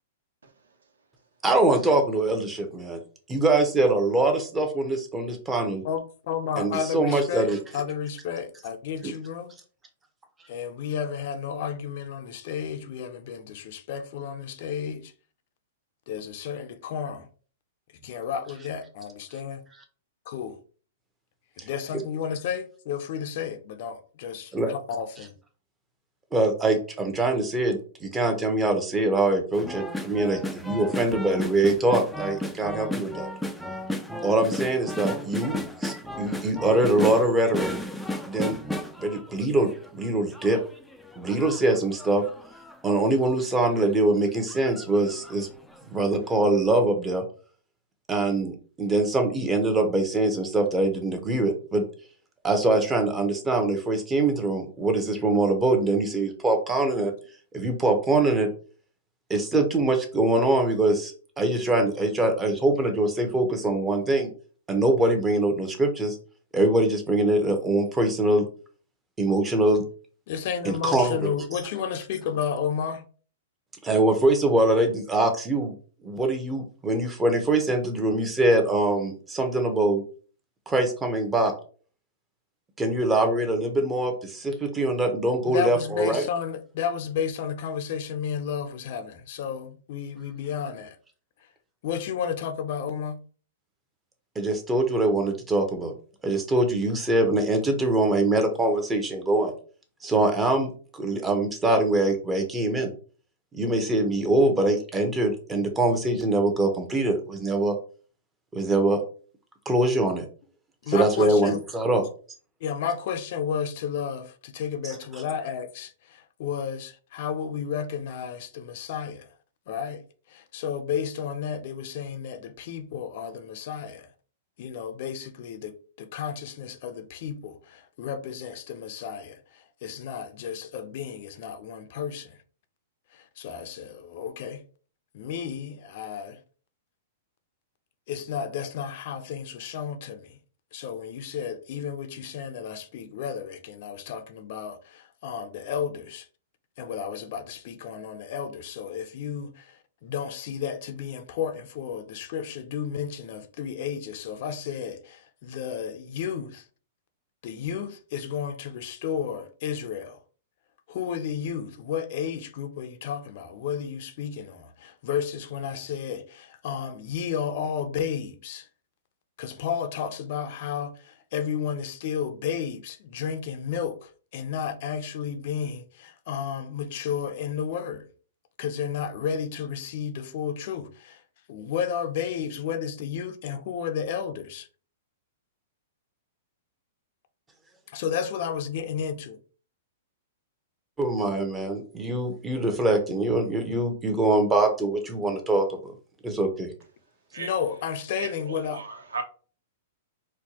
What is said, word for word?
I don't want to talk no eldership, man. You guys said a lot of stuff on this on this panel, Oh, oh my, and there's out of so much that respect, is. out of respect, I get you, bro. And we haven't had no argument on the stage. We haven't been disrespectful on the stage. There's a certain decorum. You can't rock with that. I understand. Cool. If there's something you want to say, feel free to say it, but don't just Like, come off and well, I I'm trying to say it. You can't tell me how to say it, how I approach it. I mean, like, if you offended by the way I talk, I can't help you with that. All I'm saying is that you you, you uttered a lot of rhetoric. Then Bleedo Bleedo dip. Bleedo said some stuff, and the only one who sounded like they were making sense was his brother called Love up there. And, and then some he ended up by saying some stuff that I didn't agree with. But as so I was trying to understand when I first came into the room, what is this room all about? And then you say you popcorn in it. If you popcorn in it, it's still too much going on because I just trying I try I was hoping that you'll stay focused on one thing and nobody bringing out no scriptures. Everybody just bringing in their own personal, emotional this ain't emotional. What you want to speak about, Omar? And well, first of all, I'd like to ask you, what do you when you when you first entered the room, you said um something about Christ coming back. Can you elaborate a little bit more specifically on that? Don't go That left was or based right. on that was based on the conversation me and Love was having. So we we beyond that. What you want to talk about, Omar? I just told you what I wanted to talk about. I just told you. You said when I entered the room, I met a conversation going. So I am I'm starting where I, where I came in. You may say me over, but I entered and the conversation never got completed. It was never was never closure on it. So My that's where I want question, to start off. yeah, my question was to Love, to take it back to what I asked, was how would we recognize the Messiah, right? So based on that, they were saying that the people are the Messiah. You know, basically the, the consciousness of the people represents the Messiah. It's not just a being, it's not one person. So I said, okay, me, I, it's not, that's not how things were shown to me. So when you said, even with you saying that I speak rhetoric, and I was talking about um, the elders and what I was about to speak on on the elders. So if you don't see that to be important, for the scripture do mention of three ages. So if I said the youth, the youth is going to restore Israel. Who are the youth? What age group are you talking about? What are you speaking on? Versus when I said, um, ye are all babes. Because Paul talks about how everyone is still babes, drinking milk and not actually being um, mature in the word. Because they're not ready to receive the full truth. What are babes? What is the youth? And who are the elders? So that's what I was getting into. Oh my man, you you deflecting. You you you you going back to what you want to talk about. It's okay. No, I'm stating what I.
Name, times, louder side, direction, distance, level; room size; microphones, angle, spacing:
voice 1, 1.4-3.0 3.3-5.8 6.6-7.6 9.0-9.1 24.5-24.7 26.3-33.3 34.2-37.7 38.3-38.6 39.0-40.6 41.2-42.2 42.8-45.5 45.9-47.2 48.1-51.8 52.4-57.1 57.5-58.5 59.3-64.3 64.7-66.2 66.5-68.5 69.2-69.8 70.6-71.2 73.8-75.7 76.0-80.0 80.7-81.5 82.8-86.2 94.4-95.9 96.2-99.5 100.0-102.9 103.5-107.7 108.5-109.0 109.7-110.2 110.9-112.0 191.0-195.9 196.2-196.7, right 2 dB, 15° right, 0.8 m, -23 dB
voice 2, 5.8-9.5 10.5-15.1 16.1-17.3 18.0-19.6 20.3-20.6 21.6-25.4 70.3-73.0 85.4-91.0 91.8-93.2 110.8-111.6 112.6-119.3 119.7-124.1 124.6-132.4 133.1-134.6 135.1-136.4 138.1-140.4 140.7-146.3 146.8-156.6 157.4-160.2 160.9-168.7 169.4-178.1 178.6-181.2 181.5-184.7 187.9-189.4 197.4-198.8, left 8 dB, 55° left, 0.5 m, -32 dB
sound 1, 29.5-39.9 40.3-42.7 43.3-43.4 43.7-43.9 44.5-45.4 45.8-45.9, left 1 dB, ahead, 0.4 m, -34 dB
voice 3, 198.2-199.2, right 4 dB, 90° right, 0.7 m, -35 dB
4.3 x 2.3 x 2.9 m
hypercardioid pair, 125°, 0 cm